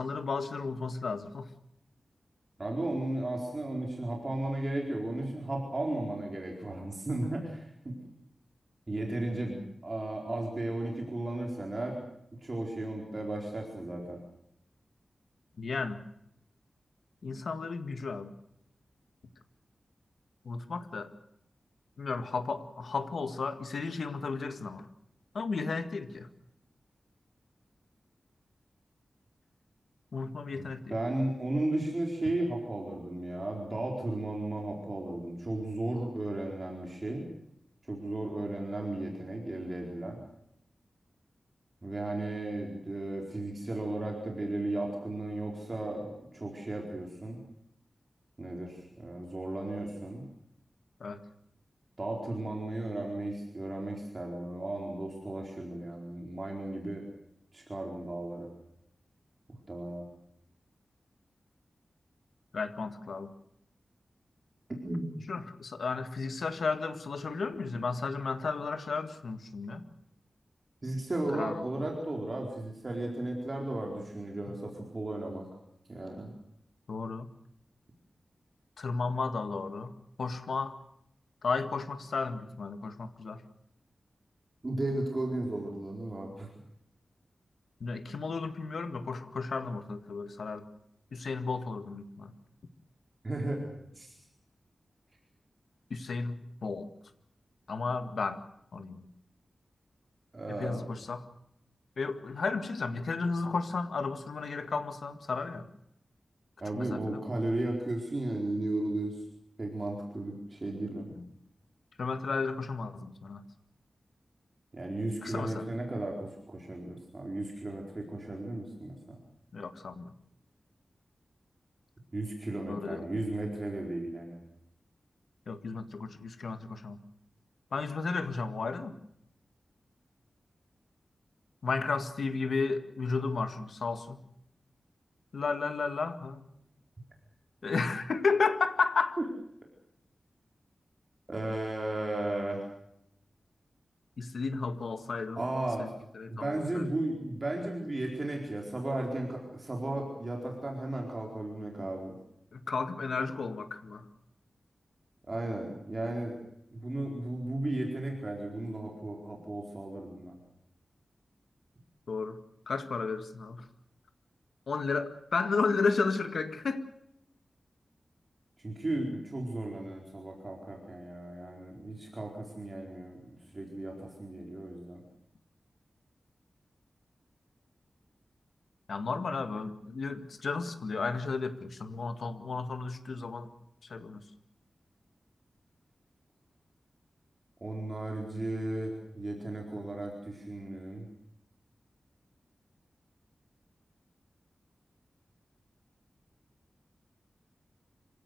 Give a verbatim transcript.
İnsanların bazı şeyleri unutması lazım. Abi onun aslında onun için hap almana gerek yok. Onun için hap almamana gerek var aslında. Yeterince az B on iki kullanırsan eğer çoğu şeyi unutmaya başlarsın zaten. Yani insanların gücü abi. Unutmak da bilmiyorum, hap, hap olsa istediğin şeyi unutabileceksin ama. Ama bu yetenek değil ki. Unutma bir yetenek değil. Ben onun dışında şeyi hap alırdım ya. Dağ tırmanma hapı alırdım. Çok zor öğrenilen bir şey. Çok zor öğrenilen bir yetenek, elde edilen. Ve hani e, fiziksel olarak da belirli yatkınlığın yoksa çok şey yapıyorsun. Nedir? E, zorlanıyorsun. Evet. Dağ tırmanmayı öğrenmeyi, öğrenmek isterdim. O an dost dolaşırdım yani. Maymun gibi çıkardım dağları. Muhtemelen. Gayet mantıklı abi. Şu yani fiziksel şeylerde ustalaşabiliyor muyuz? Ben sadece mental olarak şeyler düşünmüştüm ya. Fiziksel olarak, olarak da olur abi. Fiziksel yetenekler de var düşününce. Mesela futbol oynamak. Yani. Doğru. Tırmanma da doğru. Koşma. Daha iyi koşmak isterdim büyük ihtimalle. Koşmak güzel. David Goggins olurdu değil mi abi? Ya, kim olurdum bilmiyorum da koş, koşardım ortalıkta böyle sarardım. Usain Bolt olurdum büyük ihtimalle. Usain Bolt. Ama ben olayım. Epey hızlı koşsam. Ve hayır bir şey diyeceğim. Yeterince hızlı koşsan, araba sürmene gerek kalmasa sarar ya. Küçük abi o kalori yakıyorsun yani, niye yoruluyorsun? Pek mantıklı bir şey değil mi? Kilometrelerce koşamazdım sonra. Yani yüz kilometre ne kadar koşup koşabilirsin abi? yüz kilometre koşabilir misin mesela? Yok sanmıyorum. yüz kilometre, yani yüz metre de değil yani. Yok yüz metre koş, yüz kilometre koşamam. Ben yüz metre de koşamam, o ayrı mı? Minecraft Steve gibi vücudum var çünkü sağ olsun. La la la la. Eee... İstediğin hapı alsaydın. Aa, bence bu bence bu bir yetenek ya. Sabah erken sabah yataktan hemen kalkabilmek abi. Kalkıp enerjik olmak mı? Aynen. Yani bunu bu, bu bir yetenek bence. Bunun da hapı hapı olsa alırdım ben. Doğru. Kaç para verirsin abi? on lira. Benden on lira çalışır kanka. Çünkü çok zorlanıyorum sabah kalkarken ya. Yani hiç kalkasım gelmiyor. Sürekli yatasım geliyor o yüzden. Ya normal abi. Canın sıkılıyor. Aynı şeyleri yapıyor. İşte monoton, monotonu düştüğü zaman şey yapıyorsun. Onun harici yetenek olarak düşündüğüm.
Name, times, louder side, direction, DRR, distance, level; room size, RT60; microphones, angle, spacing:
voice 1, 0.0-1.5 15.6-16.0 17.2-18.3 20.5-21.1 22.0-24.9 25.3-26.3 30.1-31.0 51.0-51.2 62.5-63.3 65.3-69.8 71.3-71.6 76.9-77.3 78.8-79.9 80.2-80.7 81.4-83.4 87.8-90.6 91.1-92.3 95.9-96.9 97.7-98.4 98.7-99.0 100.6-101.3 102.0-105.7 106.7-107.2 111.2-111.3 112.0-113.4 115.2-115.6 119.5-120.1 122.7-123.0 125.5-127.0 127.7-128.9 131.6-134.2 135.3-136.5 137.6-139.2 144.2-145.4 145.8-145.9 146.2-146.9 152.5-154.1 162.1-162.4 162.7-163.6 164.7-166.8 178.9-183.5 183.9-184.2, left 4 dB, 80° left, 9 dB, 1.9 m, -33 dB
voice 2, 2.6-8.0 8.9-12.0 12.4-14.2 30.6-37.3 37.8-40.2 41.8-47.4 48.4-50.3 52.0-57.0 57.5-58.5 59.5-60.1 64.8-65.2 70.8-75.4 75.9-76.3 84.6-86.5 93.2-94.2 100.3-100.9 106.6-109.2 109.6-111.1 114.7-119.2 122.1-124.4 141.3-142.6 145.3-145.9 146.3-152.1 155.3-156.4 156.7-160.4 168.6-175.0 187.6-191.1, right 2 dB, 35° right, 0 dB, 4.5 m, -35 dB
26.5 x 17.0 x 8.0 m, 0.77 s
wide cardioid pair, 125°, 0 cm